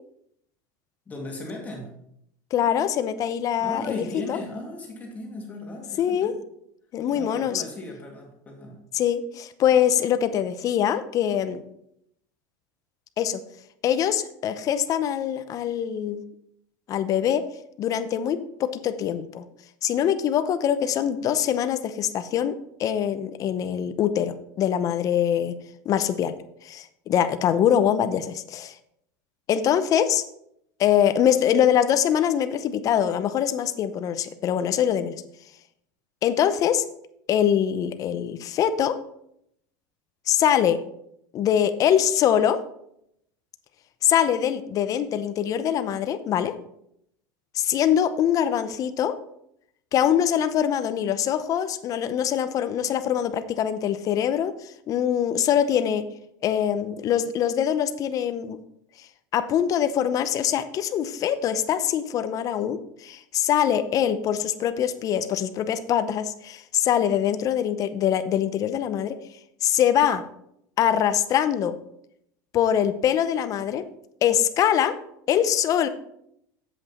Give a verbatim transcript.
¿Dónde se meten? Claro, se mete ahí la, Ah, el ahí tiene. hijito. Ah, sí que tiene, es verdad, Sí, fíjate. muy Bueno, bueno, pues monos. sigue, perdón, perdón. Sí, pues lo que te decía, que eso, ellos eh, gestan al, al, al bebé durante muy poquito tiempo. Si no me equivoco, creo que son dos semanas de gestación en, en el útero de la madre marsupial. Ya, canguro, wombat, ya sabes. Entonces, eh, me est- lo de las dos semanas me he precipitado, a lo mejor es más tiempo, no lo sé, pero bueno, eso es lo de menos. Entonces, el, el feto sale de él solo, sale del, de dentro del interior de la madre, ¿vale? Siendo un garbancito que aún no se le han formado ni los ojos, no, no se le han for- no se le ha formado prácticamente el cerebro, mm, solo tiene, eh, los, los dedos los tiene a punto de formarse, o sea, que es un feto, está sin formar aún, sale él por sus propios pies, por sus propias patas, sale de dentro del, inter- de la- del interior de la madre, se va arrastrando por el pelo de la madre, escala él solo,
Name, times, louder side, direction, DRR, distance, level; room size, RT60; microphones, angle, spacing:
voice 1, 1.1-1.9 3.6-6.4 7.1-8.8, left 1 dB, 15° left, -1 dB, 2.5 m, -37 dB
voice 2, 2.5-4.4 6.0-6.3 6.9-7.6 8.9-11.6 13.2-13.4 13.8-16.2 16.9-17.5 17.8-19.4 19.8-25.5 25.8-26.3 26.6-28.8 29.5-30.2 30.8-35.2 36.2-36.8 37.3-39.0 40.3-40.8 41.3-42.6 44.0-46.5 47.5-49.2 49.9-56.1 56.4-58.6 59.3-69.2 69.6-70.2 70.8-71.7 72.5-73.8 74.2-75.0 75.3-75.9, left 9 dB, 35° left, 11 dB, 0.7 m, -23 dB
7.8 x 7.8 x 4.3 m, 0.75 s
supercardioid pair, 135°, 10 cm